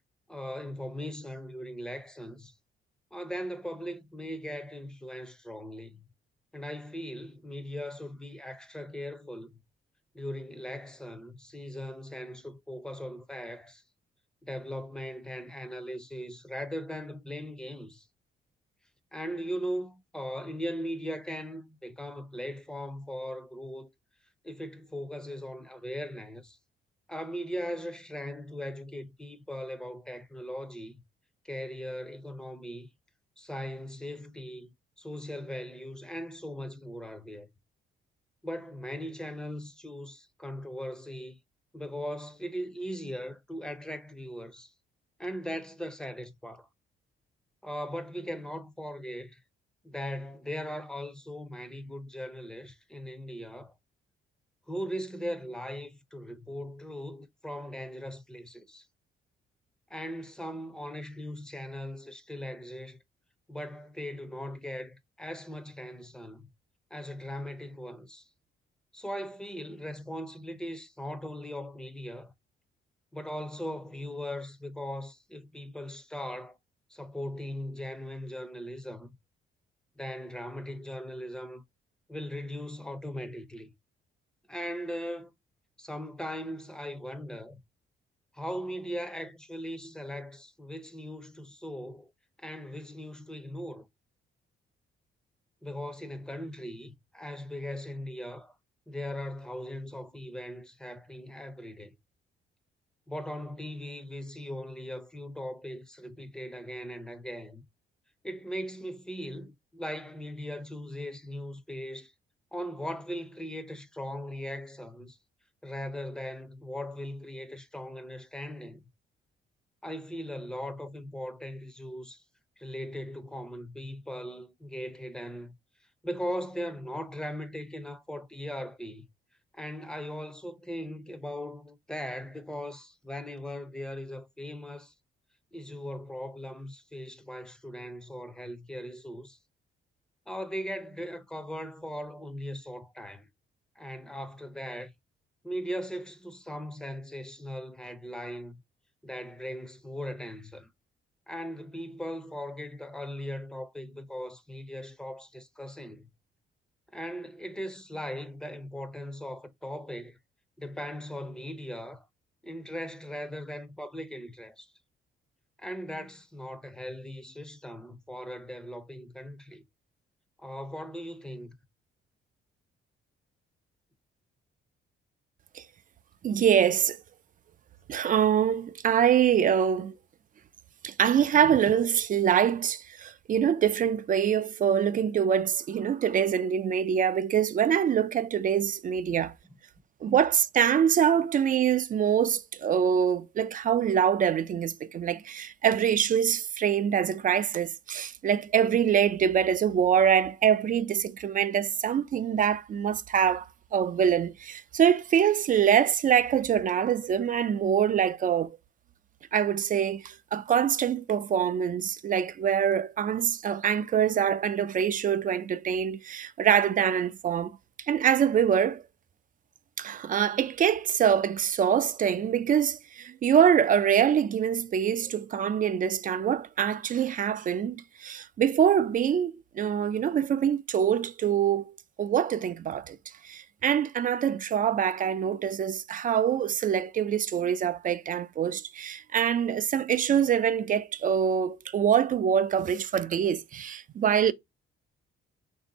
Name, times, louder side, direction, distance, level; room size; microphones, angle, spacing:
voice 1, 0.3-2.5 3.1-6.1 6.5-9.6 10.1-13.8 14.4-18.1 19.1-23.9 24.4-26.6 27.1-31.0 31.4-32.9 33.4-37.5 38.4-41.4 41.7-44.7 45.2-46.7 47.6-49.4 49.8-53.7 54.7-58.9 59.9-63.0 63.5-66.5 66.9-68.3 68.9-72.3 73.1-76.6 76.9-79.1 80.0-81.6 82.1-83.7 84.5-85.3 85.8-87.6 88.3-92.1 92.4-93.9 95.6-98.6 98.9-101.9 103.1-107.6 108.2-112.1 112.5-115.2 115.6-118.9 119.8-122.2 122.6-125.5 126.0-129.1 129.5-134.9 135.5-139.4 140.3-143.3 143.8-144.9 145.4-148.6 149.0-150.7 151.3-156.1 156.9-160.2 160.6-162.1 162.4-164.7 165.6-169.6 170.4-171.5 189.1-189.2 190.1-190.2, equal, 5° left, 0.6 m, -39 dB
voice 2, 176.2-177.0 177.9-180.0 180.8-189.3 190.0-208.6 209.3-217.6 217.9-218.8 219.8-233.0 233.2-244.3, right 8 dB, 45° right, 0.4 m, -25 dB
3.3 x 2.7 x 3.9 m
cardioid pair, 90°, 20 cm